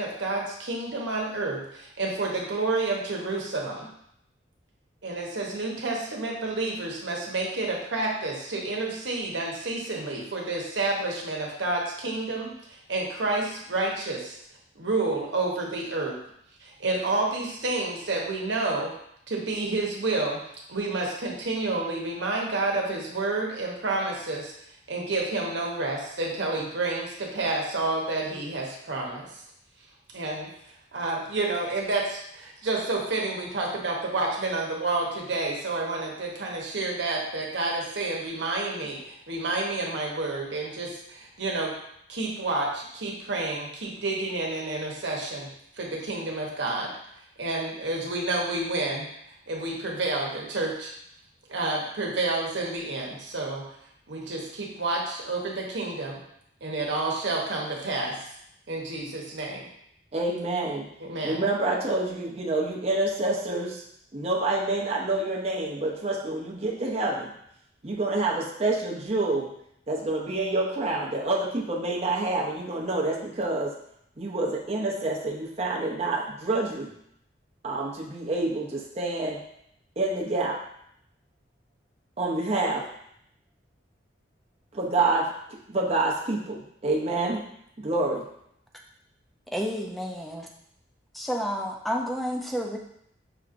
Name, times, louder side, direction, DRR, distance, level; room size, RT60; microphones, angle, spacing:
voice 1, 0.0-3.9 5.0-12.5 12.9-14.4 14.7-16.2 16.6-18.9 19.3-20.4 20.7-24.5 24.9-29.3 30.1-30.5 30.9-41.8 42.1-45.5 45.7-46.9 47.4-49.1 49.5-50.9 51.5-53.7 54.1-56.2 56.6-58.2 58.7-59.7 61.0-61.4, right 2 dB, 80° right, -2 dB, 1.0 m, -29 dB
voice 2, 60.1-60.9 61.2-63.8 64.1-67.3 67.8-69.5 69.9-73.7 74.2-76.9 77.6-79.4 80.0-80.6 82.2-82.9 84.7-85.3 85.7-87.4 87.8-88.3, right 2 dB, 35° right, -2 dB, 0.7 m, -27 dB
voice 3, 89.5-90.5 91.1-92.8, equal, ahead, 0 dB, 0.4 m, -30 dB
5.9 x 2.8 x 2.5 m, 0.72 s
head